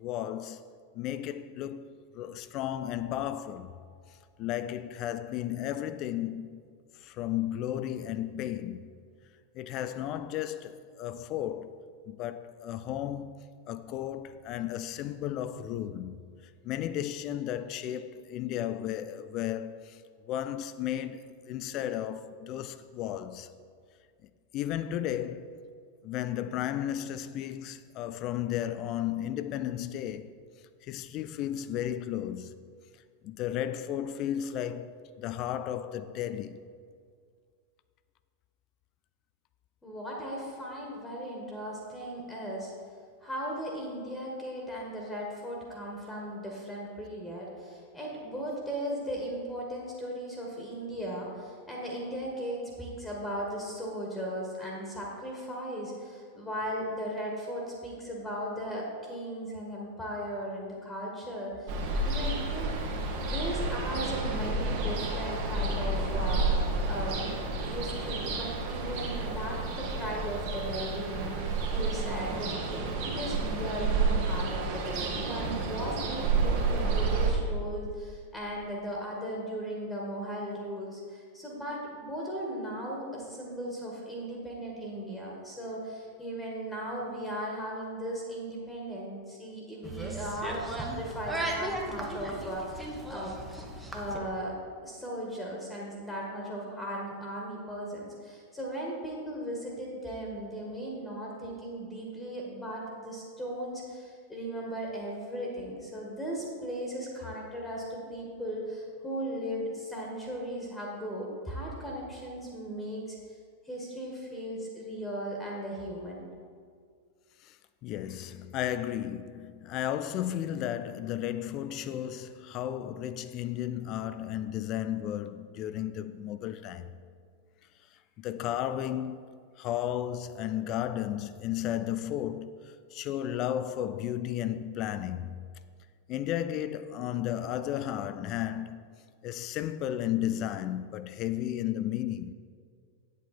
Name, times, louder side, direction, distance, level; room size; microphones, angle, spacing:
voice 1, 0.0-0.6 0.9-3.7 4.4-6.6 7.0-8.9 9.6-16.2 16.6-20.0 20.3-23.5 24.5-25.6 26.0-30.3 30.8-32.5 33.2-36.6 117.4-117.6 117.8-126.9 128.2-135.4 136.1-138.8 139.2-142.3, left 11 dB, 40° left, 0.3 m, -34 dB
voice 2, 39.8-42.7 43.2-61.8 62.0-67.3 67.6-93.3 93.9-113.2 113.6-116.2, equal, 10° left, 1.7 m, -37 dB
Ocean, 61.7-77.3, right 3 dB, 50° right, 1.7 m, -30 dB
sound 1, 89.8-94.2, right 1 dB, 10° right, 1.2 m, -36 dB
9.0 x 8.2 x 4.3 m
figure-of-eight pair, 90°, 0 cm